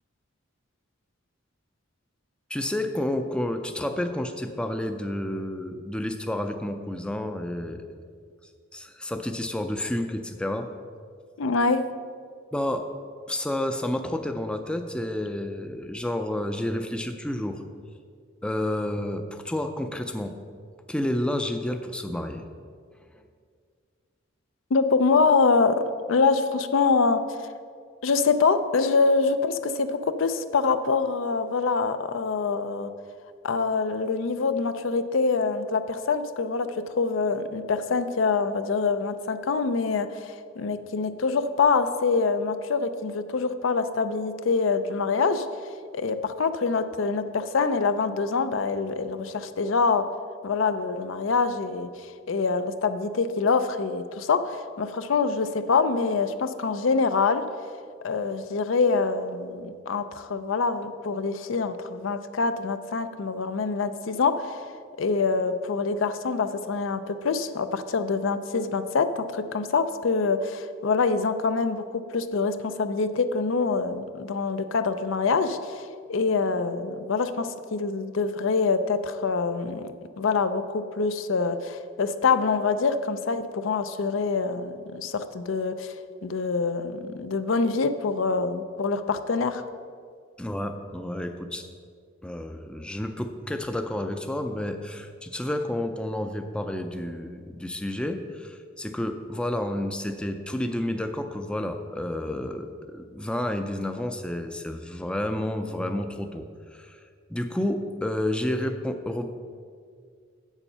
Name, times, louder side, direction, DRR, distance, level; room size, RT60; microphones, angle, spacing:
voice 1, 2.5-8.0 8.7-10.7 12.5-12.8 13.3-17.6 18.4-20.3 20.9-22.5 90.4-91.6 92.2-106.4 106.7-107.0 107.3-109.3, left 1 dB, 5° left, 6 dB, 0.4 m, -30 dB
voice 2, 11.4-11.8 24.7-27.2 28.0-32.9 33.4-45.5 45.9-50.0 50.4-51.9 52.3-57.4 58.0-64.6 65.0-85.9 86.2-89.6, left 4 dB, 75° left, 10 dB, 0.5 m, -25 dB
7.9 x 7.2 x 5.4 m, 2.1 s
head